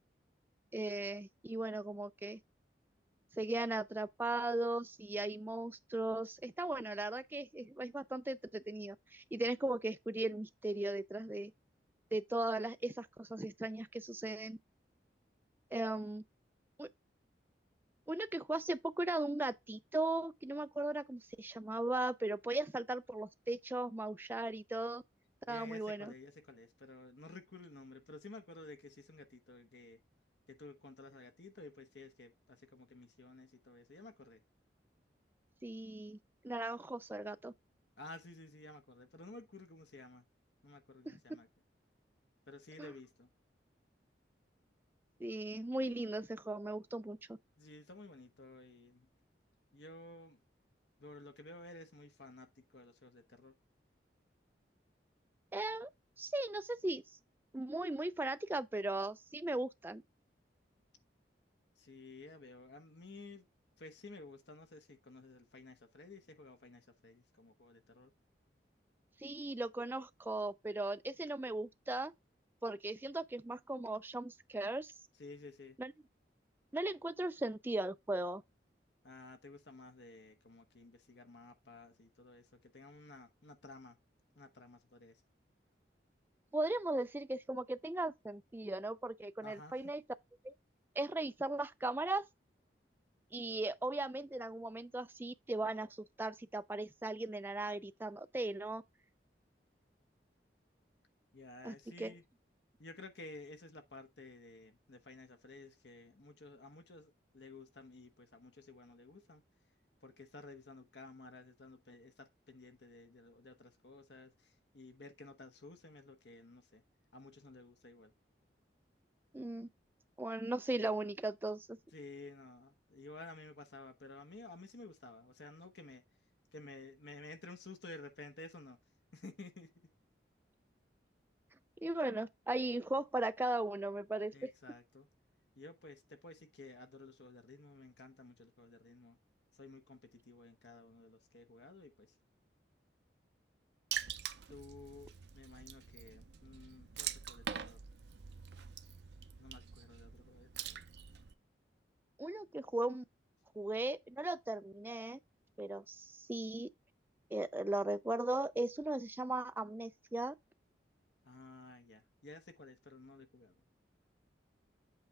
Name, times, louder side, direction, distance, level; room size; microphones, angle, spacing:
voice 1, 0.7-2.4 3.3-11.5 12.1-14.6 15.7-16.2 16.8-16.9 18.1-25.0 25.5-26.1 35.6-36.2 36.4-37.5 42.8-42.9 45.2-47.4 55.5-55.9 56.2-57.2 57.5-60.0 69.2-72.1 72.6-74.9 75.8-75.9 76.7-78.4 86.5-90.0 90.4-90.5 91.0-92.3 93.3-98.8 101.6-102.1 119.3-119.7 120.2-121.8 131.8-134.5 152.2-153.0 153.6-155.2 155.6-156.7 157.3-160.3, right 2 dB, 10° right, 0.3 m, -37 dB
voice 2, 25.5-30.0 30.5-34.4 38.0-40.2 40.6-41.5 42.5-43.3 47.6-49.1 49.7-50.4 51.0-53.5 61.8-63.5 63.8-68.1 75.2-75.8 79.0-84.0 84.3-85.2 89.4-89.8 101.3-102.2 102.8-109.4 110.0-116.8 117.1-118.1 121.9-126.0 126.5-128.8 129.1-129.9 134.3-135.1 135.6-139.2 139.5-142.1 144.5-147.8 149.4-150.8 161.2-163.6, left 2 dB, 80° left, 1.0 m, -53 dB
Water / Splash splatter, 143.9-151.3, right 8 dB, 70° right, 0.6 m, -45 dB
8.1 x 4.3 x 3.5 m
head